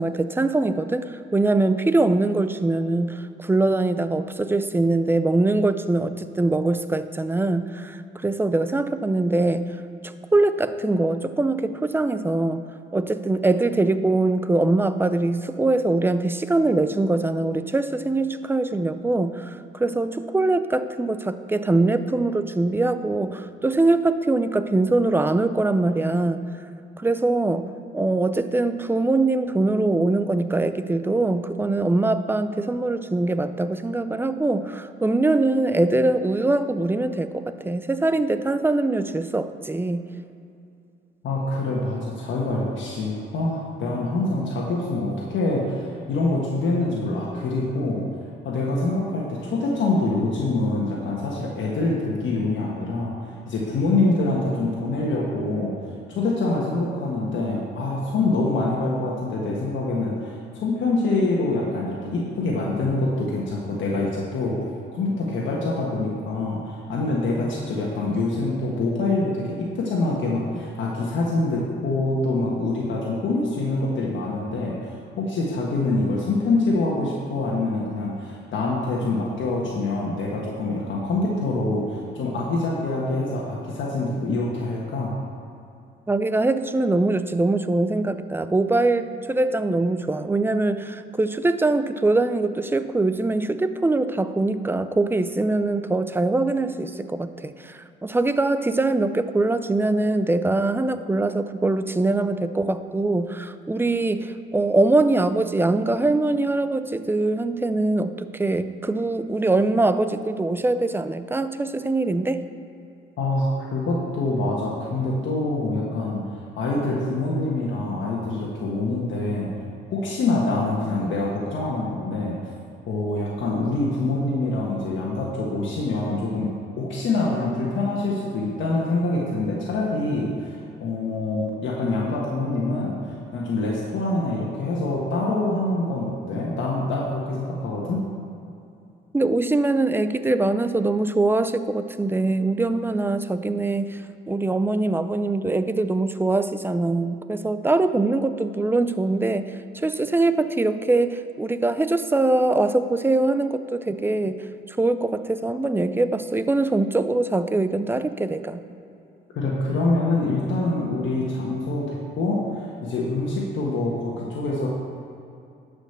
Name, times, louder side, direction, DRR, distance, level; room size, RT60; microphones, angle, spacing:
voice 1, 0.0-9.7 10.0-12.6 12.9-26.4 27.0-27.7 27.9-40.0 86.1-112.4 139.1-144.0 144.3-154.4 154.7-158.6, right 2 dB, 10° right, 11 dB, 0.5 m, -23 dB
voice 2, 41.2-48.0 48.4-53.1 53.5-55.7 56.1-64.6 64.9-85.2 113.2-116.2 116.6-119.5 119.9-122.4 122.9-126.5 126.8-138.0 159.3-164.7, left 2 dB, 70° left, -4 dB, 1.4 m, -25 dB
11.0 x 5.2 x 6.7 m, 2.6 s
cardioid pair, 90°, 20 cm